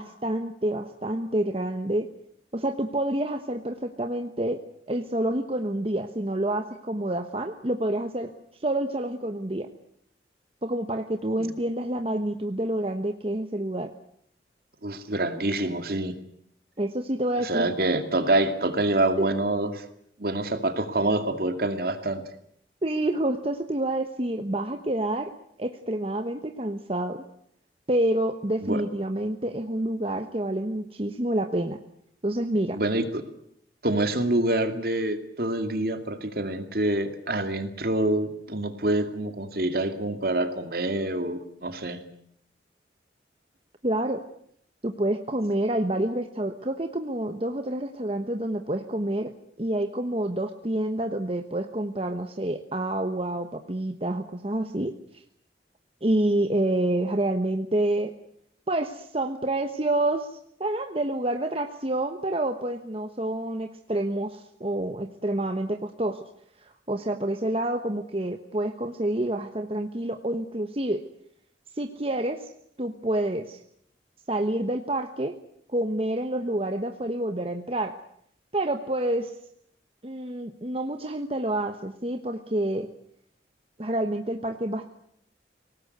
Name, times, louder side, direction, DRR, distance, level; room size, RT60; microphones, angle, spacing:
voice 1, 0.0-2.1 2.5-4.6 4.9-8.3 8.6-9.7 10.6-13.9 16.8-17.7 19.2-19.3 22.8-25.3 25.6-27.2 27.9-31.8 32.2-32.8 43.8-44.2 44.8-49.3 49.6-55.2 56.0-58.1 58.7-66.2 66.6-71.0 71.7-72.5 72.8-73.6 74.3-75.4 75.7-77.9 78.5-79.4 80.0-82.9 83.8-84.9, right 1 dB, 30° right, 6 dB, 1.2 m, -28 dB
voice 2, 14.8-16.2 17.4-19.8 20.2-22.2 28.6-28.8 32.7-33.2 33.8-42.1, right 1 dB, 55° right, 8 dB, 2.4 m, -26 dB
23.5 x 19.0 x 9.5 m, 0.70 s
head